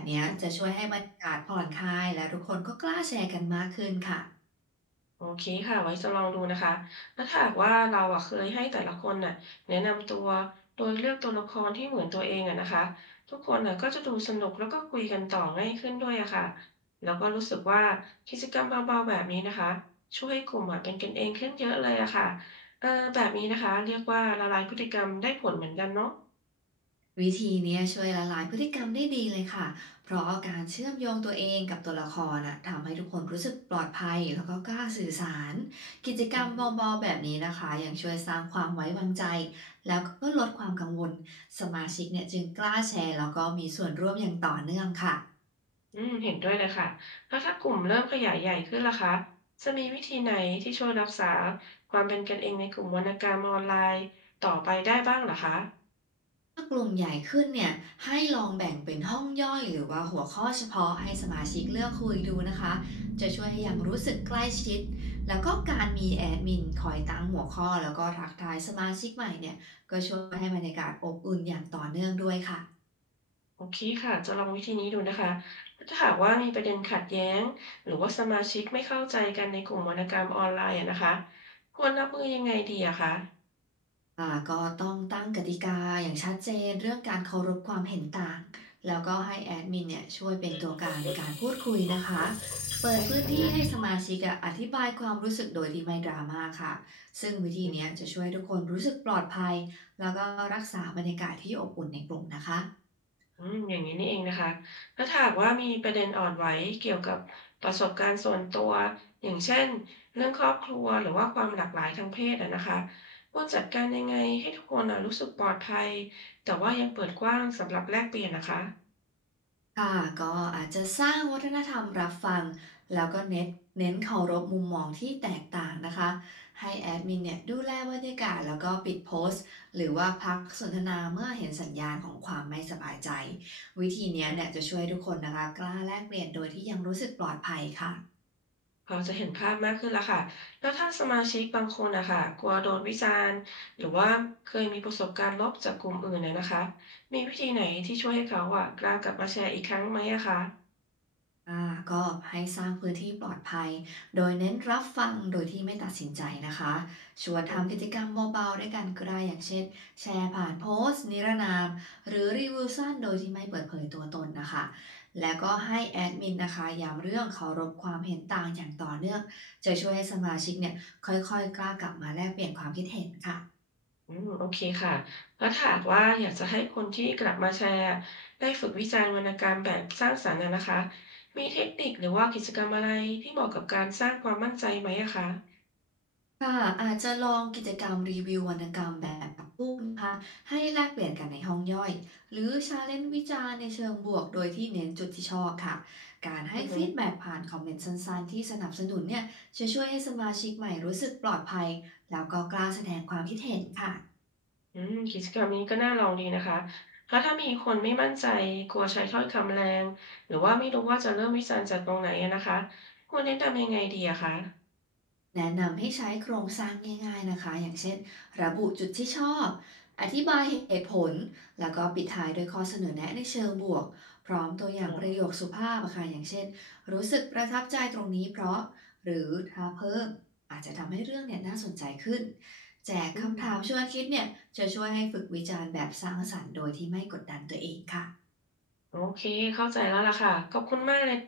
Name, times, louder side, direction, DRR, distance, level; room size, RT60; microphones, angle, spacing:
voice 1, 0.0-4.3 27.2-45.2 56.7-72.6 84.2-102.7 119.8-123.5 123.8-138.0 151.5-173.4 186.4-189.3 189.6-204.0 215.3-230.1 230.5-238.1, right 1 dB, 50° right, 0 dB, 1.5 m, -32 dB
voice 2, 5.2-10.5 10.8-16.7 17.0-19.8 20.1-26.1 45.9-49.2 49.6-54.0 54.4-55.7 63.6-63.9 73.7-83.3 93.0-93.1 97.6-97.9 103.4-108.9 109.2-118.7 134.3-134.4 138.9-150.5 157.5-157.8 174.1-185.4 196.6-196.9 204.7-206.8 207.1-214.5 224.9-225.0 233.1-233.5 238.9-241.2, left 2 dB, 45° left, 4 dB, 1.0 m, -29 dB
sound 1, 61.0-67.6, right 2 dB, 85° right, 0.7 m, -34 dB
sound 2, 90.5-94.0, left 3 dB, 30° left, 0.7 m, -35 dB
5.3 x 2.6 x 2.6 m, 0.35 s
head